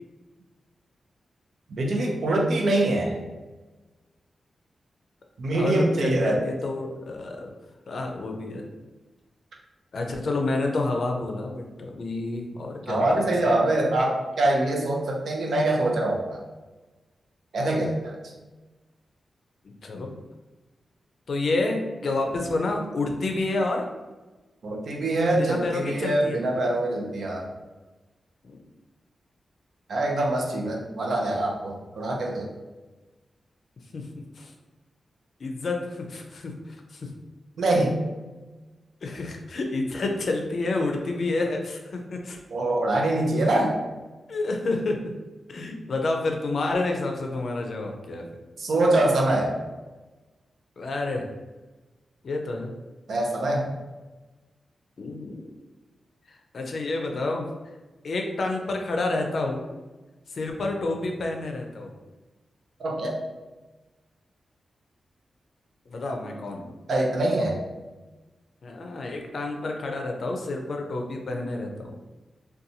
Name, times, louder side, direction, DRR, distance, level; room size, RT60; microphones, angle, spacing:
voice 1, 1.8-3.2 5.4-6.4 12.9-16.4 17.5-18.1 24.6-27.5 29.9-32.5 37.6-38.0 42.5-43.8 48.6-49.5 53.1-53.7 62.8-63.2 66.9-67.6, right 1 dB, 75° right, 0 dB, 0.5 m, -24 dB
voice 2, 5.5-7.5 7.9-8.7 9.9-13.3 19.6-20.2 21.3-23.9 25.3-26.4 28.4-28.6 33.9-34.1 34.4-34.5 35.4-36.5 36.9-37.1 39.0-42.4 44.3-45.0 45.5-48.3 50.8-51.3 52.2-52.7 55.0-55.5 56.5-57.5 58.0-59.6 60.3-61.9 65.9-66.7 68.6-71.9, left 2 dB, 65° left, 2 dB, 0.4 m, -29 dB
2.6 x 2.2 x 2.7 m, 1.2 s
cardioid pair, 75°, 0 cm